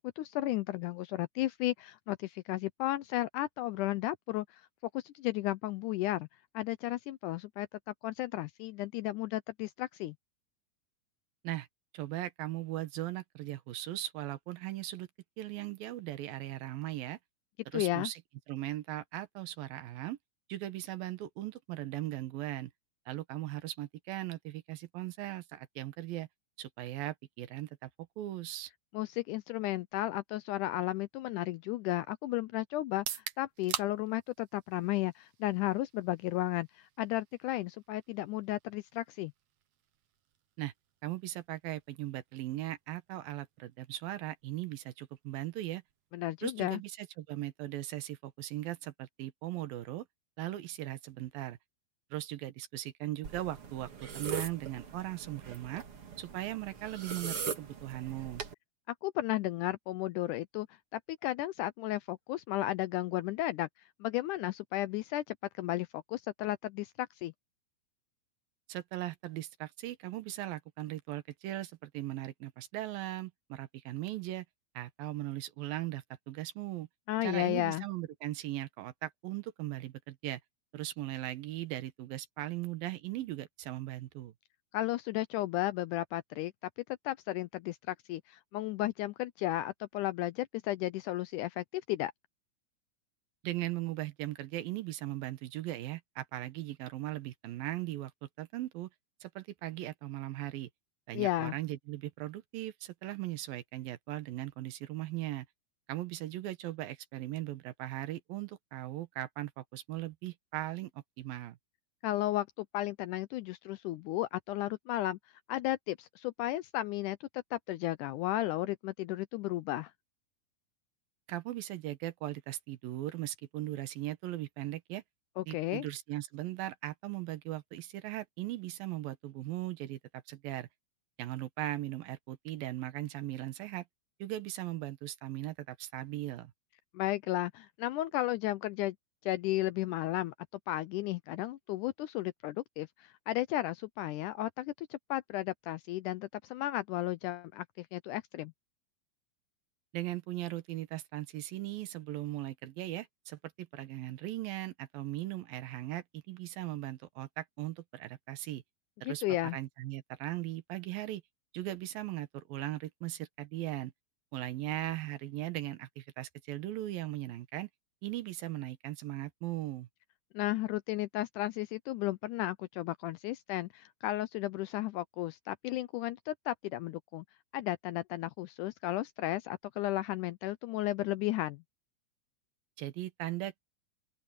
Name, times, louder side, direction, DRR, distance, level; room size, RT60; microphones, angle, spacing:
voice 1, 0.2-4.6 4.9-6.3 6.5-7.7 8.0-10.2 17.7-18.1 28.9-39.3 46.1-46.8 59.0-60.7 60.9-63.7 64.0-67.3 77.1-77.8 84.7-86.5 87.1-92.1 101.1-101.5 112.0-115.2 115.5-119.9 125.4-125.9 136.9-139.0 139.2-140.3 140.7-148.5 159.0-159.6 170.3-177.3 177.5-181.6, left 16 dB, 85° left, 1.8 m, -34 dB
voice 2, 11.9-15.1 15.4-17.2 17.7-18.2 18.5-20.2 20.5-22.7 23.1-26.3 26.6-27.9 28.2-28.7 40.6-40.7 41.0-45.8 46.4-50.1 50.4-51.6 52.1-55.8 56.2-58.4 68.7-74.5 74.7-76.9 77.2-80.4 80.7-84.3 93.4-98.1 98.4-98.9 99.2-100.7 101.1-105.5 105.9-111.6 121.3-125.0 125.5-130.7 131.2-133.8 134.2-136.5 149.9-158.6 159.0-159.2 159.5-161.2 161.5-163.9 164.3-167.7 168.0-169.9 182.8-183.6, right 15 dB, 90° right, 2.9 m, -38 dB
sound 1, 32.9-46.8, right 10 dB, 60° right, 2.1 m, -48 dB
sound 2, 53.2-58.5, right 6 dB, 45° right, 2.7 m, -41 dB
open air
omnidirectional pair, 4.0 m